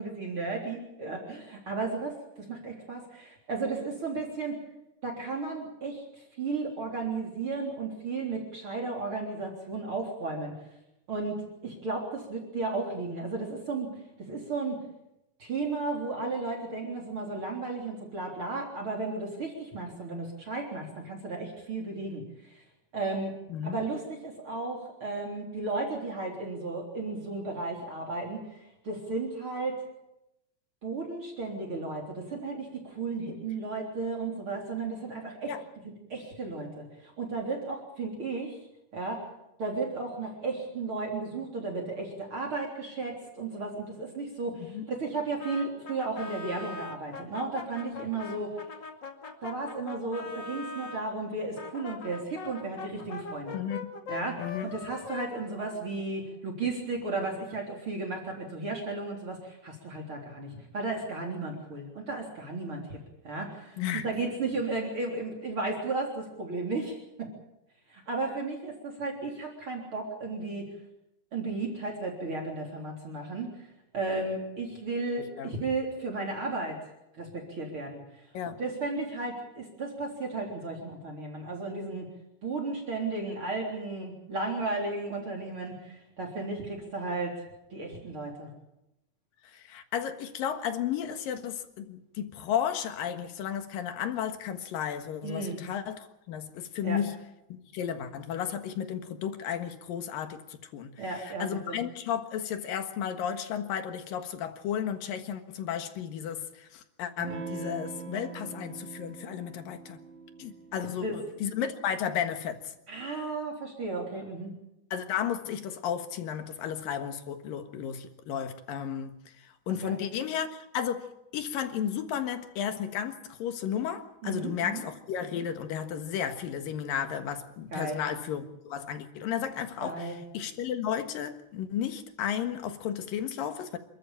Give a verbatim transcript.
bisschen nerdy, ja. Aber sowas, das macht echt Spaß. Also das ist so ein bisschen, da kann man echt viel organisieren und viel mit gescheiter Organisation aufräumen. Und ich glaube, das wird dir auch liegen. Also das ist so ein, das ist so ein Thema, wo alle Leute denken, das ist immer so langweilig und so bla bla. Aber wenn du das richtig machst und wenn du es gescheit machst, dann kannst du da echt viel bewegen. Ähm, mhm. Aber lustig ist auch, ähm, die Leute, die halt in so, in so einem Bereich arbeiten, das sind halt bodenständige Leute. Das sind halt nicht die coolen, hippen Leute und sowas, sondern das sind einfach echt, das sind echte Leute. Und da wird auch, finde ich, ja, da wird auch nach echten Leuten gesucht oder wird echte Arbeit geschätzt und sowas. Und das ist nicht so, also ich habe ja viel früher auch in der Werbung gearbeitet, ne? Und da fand ich immer so, da war es immer so, da ging es nur darum, wer ist cool und wer ist hip und wer hat die richtigen Freunde. Mhm. Ja? Mhm. Und das hast du halt in sowas wie Logistik oder was ich halt auch viel gemacht habe mit so Herstellung und sowas, hast du halt da gar nicht. Weil da ist gar niemand cool und da ist gar niemand hip. Ja? Und da geht es nicht um, ich weiß, du hast das Problem nicht. Aber für mich ist das halt, ich habe keinen Bock, irgendwie einen Beliebtheitswettbewerb in der Firma zu machen. Ähm, ich will, ich will für meine Arbeit respektiert werden. Ja. Das fände ich halt, ist, das passiert halt in solchen Unternehmen. Also in diesen bodenständigen, alten, langweiligen Unternehmen, da finde ich, kriegst du halt die echten Leute. Also ich glaube, also mir ist ja das, die Branche eigentlich, solange es keine Anwaltskanzlei ist oder sowas mhm. total trockenes, ist für ja. mich relevant, weil was habe ich mit dem Produkt eigentlich großartig zu tun? Ja, ja, also mein Job ist jetzt erstmal deutschlandweit oder ich glaube sogar Polen und Tschechien zum Beispiel dieses, ähm, dieses Wellpass einzuführen für alle Mitarbeiter. Also so diese Mitarbeiter-Benefits. Ah, verstehe, okay. Mhm. Also da musste ich das aufziehen, damit das alles reibungslos läuft. Ähm, und von dem her, also ich fand ihn super nett, er ist eine ganz große Nummer, also du merkst auch, wie er redet und er hatte sehr viele Seminare, was Personalführung und sowas angeht. Und er sagt einfach auch, ich stelle Leute nicht ein aufgrund des Lebenslaufes, weil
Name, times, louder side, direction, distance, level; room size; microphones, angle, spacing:
voice 1, 0.0-4.6 5.0-10.6 11.1-14.9 15.4-22.6 22.9-23.4 23.6-29.8 30.8-35.5 35.8-38.6 38.9-39.3 39.6-48.6 49.4-53.6 54.1-63.0 63.2-67.3 67.9-70.7 71.3-73.7 73.9-76.8 77.1-78.0 78.6-82.1 82.4-87.4 87.7-88.5 95.2-95.6 96.8-97.0 101.0-101.8 111.0-111.2 112.9-114.6 119.7-120.0 124.2-124.8 127.7-128.0 129.8-130.2, right 3 dB, 40° right, 4.3 m, -34 dB
voice 2, 23.5-23.8 35.5-35.6 44.6-44.9 53.5-53.8 54.4-54.7 63.8-64.1 75.4-75.5 78.3-78.6 89.4-97.2 97.5-100.4 100.7-110.0 110.4-112.7 114.9-119.2 119.4-133.8, left 9 dB, 90° left, 3.3 m, -33 dB
Brass instrument, 45.4-51.0 51.5-56.3, left 5 dB, 35° left, 2.6 m, -42 dB
Electric guitar / Strum, 107.2-112.3, right 6 dB, 65° right, 3.6 m, -43 dB
28.5 x 13.5 x 8.8 m
omnidirectional pair, 3.9 m